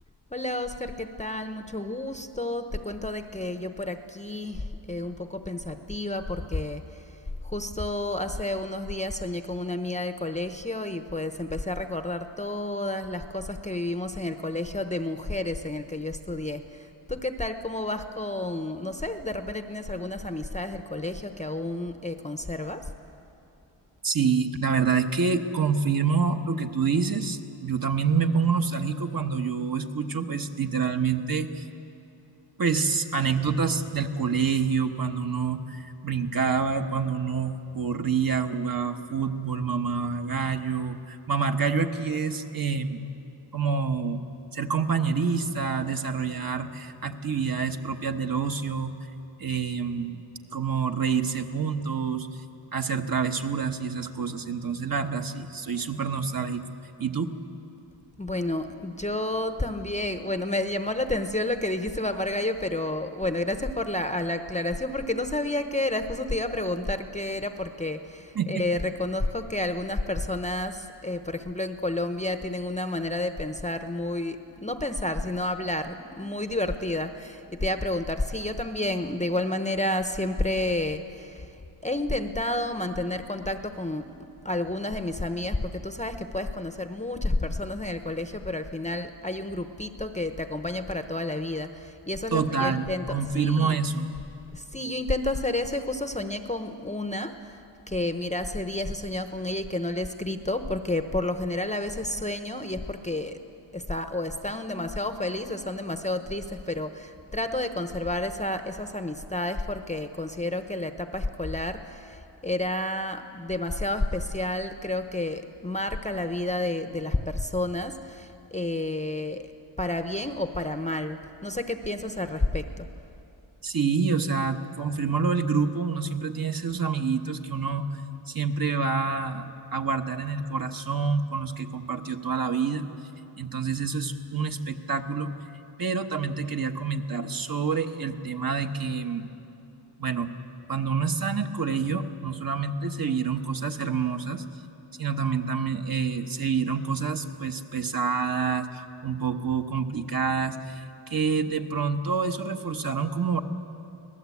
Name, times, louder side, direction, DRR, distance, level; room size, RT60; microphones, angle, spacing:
voice 1, 0.3-22.9 58.2-93.8 94.5-103.4 103.7-119.5 119.8-122.9, left 1 dB, 15° left, 8 dB, 0.8 m, -30 dB
voice 2, 24.0-31.7 32.6-43.0 43.5-44.2 44.5-48.9 49.4-50.2 50.5-52.3 52.7-56.6 57.0-57.3 68.3-68.6 92.3-94.2 123.6-127.9 128.3-132.9 133.4-135.3 135.8-139.3 140.0-140.3 140.7-144.4 145.0-153.4, right 5 dB, 45° right, 6 dB, 1.1 m, -27 dB
24.5 x 17.5 x 8.4 m, 2.7 s
wide cardioid pair, 135°, 48 cm